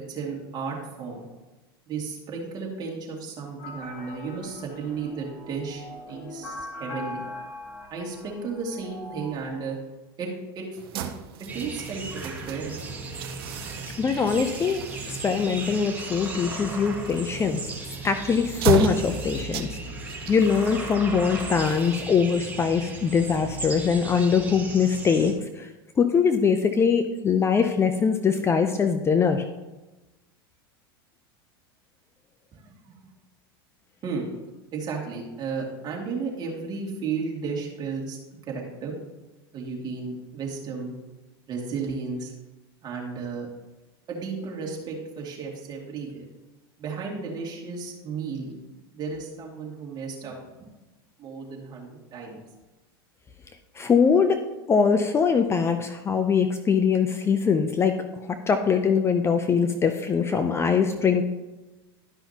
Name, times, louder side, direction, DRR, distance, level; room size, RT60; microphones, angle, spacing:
voice 1, 0.1-1.2 1.9-7.2 7.9-9.8 10.2-10.3 10.5-10.6 11.5-12.7 32.5-32.9 34.0-34.3 34.7-39.0 39.5-41.0 41.5-42.3 42.8-43.5 44.1-46.3 46.8-48.5 48.9-50.7 51.2-52.4, right 5 dB, 35° right, -2 dB, 2.3 m, -34 dB
When the Wolves Cry, 3.6-9.7, left 1 dB, 45° left, 2.8 m, -41 dB
sound 1, 10.8-23.8, right 9 dB, 75° right, 0.8 m, -35 dB
sound 2, 11.5-25.3, right 3 dB, 15° right, 1.7 m, -36 dB
voice 2, 14.0-19.8 20.3-25.7 26.0-29.4 53.7-54.4 54.7-57.9 58.2-61.2, left 6 dB, 20° left, 8 dB, 0.5 m, -22 dB
12.0 x 5.6 x 2.9 m, 1.1 s
hypercardioid pair, 110°, 13 cm